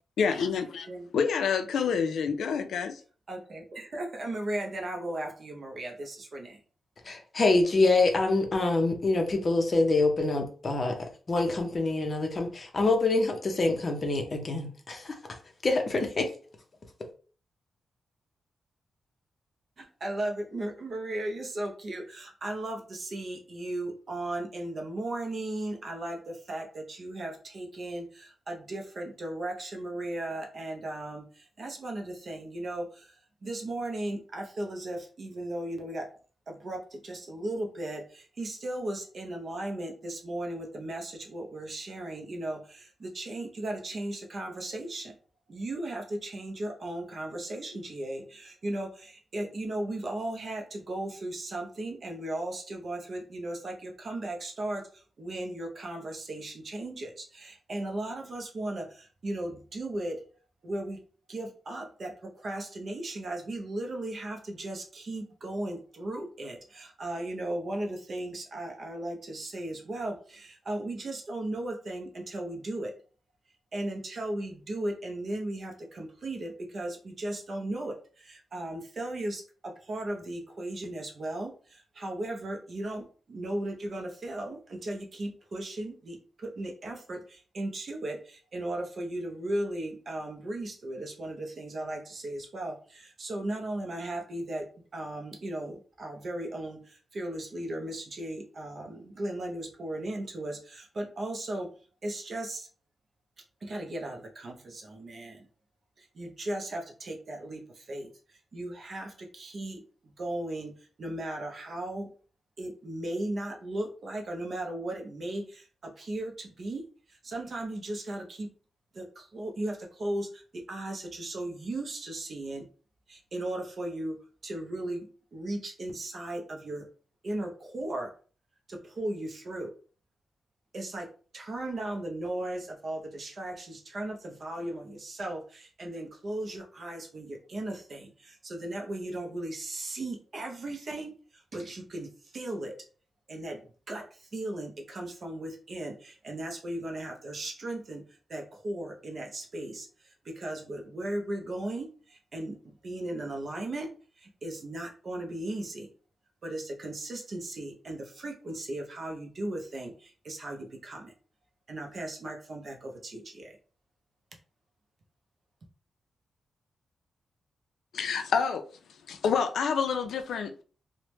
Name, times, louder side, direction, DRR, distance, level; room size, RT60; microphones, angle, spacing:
voice 1, 0.2-0.9 1.1-3.0 167.9-168.6 169.1-170.6, left 6 dB, 85° left, 8 dB, 0.4 m, -28 dB
voice 2, 3.3-6.6 19.8-36.1 36.5-45.2 45.5-60.2 60.6-61.0 61.3-72.9 73.7-101.7 102.0-102.7 103.6-105.5 106.0-112.1 112.6-118.5 118.9-122.6 123.1-126.9 127.2-128.1 128.7-129.7 130.7-131.1 131.3-142.7 143.3-148.0 148.3-153.9 154.2-155.9 156.4-161.1 161.7-163.6, right 1 dB, 40° right, 2 dB, 0.5 m, -36 dB
voice 3, 7.0-11.0 11.3-15.2 15.6-16.3, left 2 dB, 30° left, 4 dB, 0.5 m, -25 dB
3.1 x 2.1 x 3.0 m, 0.39 s
wide cardioid pair, 180°, 0 cm